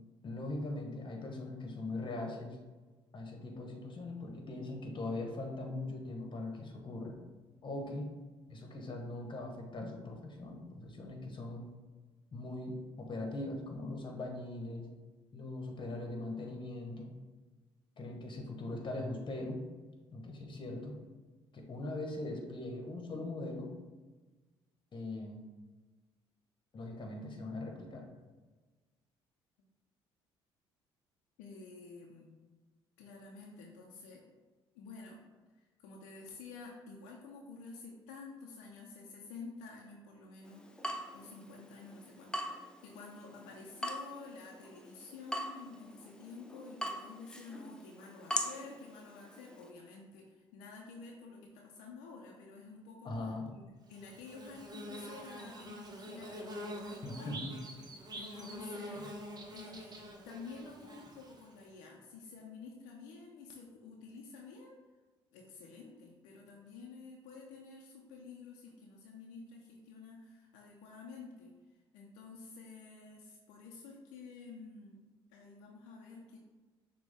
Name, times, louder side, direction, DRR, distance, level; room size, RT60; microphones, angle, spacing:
voice 1, 0.2-2.6 3.1-7.2 7.6-8.1 8.5-11.7 12.3-14.9 15.3-17.1 18.0-19.6 20.1-21.0 21.5-23.7 24.9-25.4 26.7-28.1 53.0-53.5 57.0-57.6 59.0-59.1, left 2 dB, 40° left, 2 dB, 1.1 m, -41 dB
voice 2, 31.4-32.3 33.0-34.3 34.7-35.2 35.6-57.4 57.9-59.2 59.5-64.8 65.3-71.5 71.9-75.0 75.3-76.4, left 4 dB, 75° left, -1 dB, 0.6 m, -50 dB
Water tap faucet / Drip, 40.4-49.7, equal, 5° left, 0.6 m, -42 dB
Bird / Buzz, 53.9-61.6, equal, 30° right, 0.9 m, -46 dB
6.3 x 2.3 x 3.5 m, 1.3 s
hypercardioid pair, 55°, 13 cm